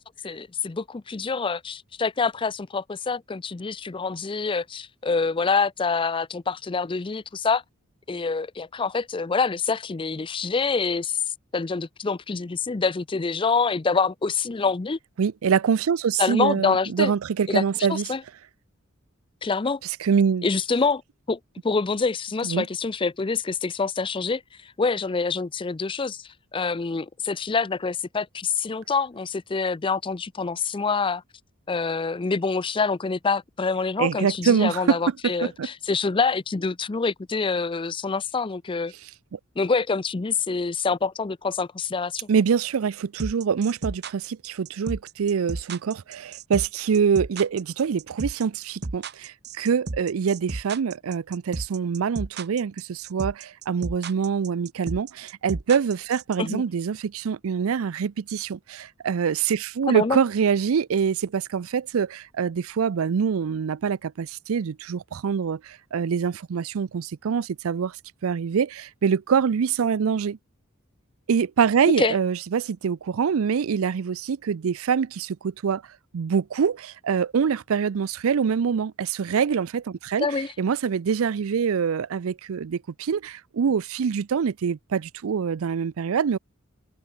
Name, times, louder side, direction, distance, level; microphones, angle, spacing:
voice 1, 0.2-7.6 8.1-11.2 11.5-15.0 16.2-17.1 17.5-17.6 17.9-18.2 19.4-19.8 20.4-21.0 21.3-21.4 21.6-31.2 31.7-38.9 39.6-42.3 56.4-56.6 59.9-60.2 72.0-72.2 80.2-80.5, left 4 dB, 25° left, 0.5 m, -26 dB
voice 2, 15.2-18.0 20.0-20.5 22.4-22.7 34.0-35.0 35.2-35.7 39.3-39.4 42.3-67.9 68.2-70.4 71.3-75.8 76.1-80.3 80.6-86.4, right 6 dB, 90° right, 0.4 m, -25 dB
sound 1, 43.2-56.4, right 3 dB, 55° right, 1.1 m, -33 dB
head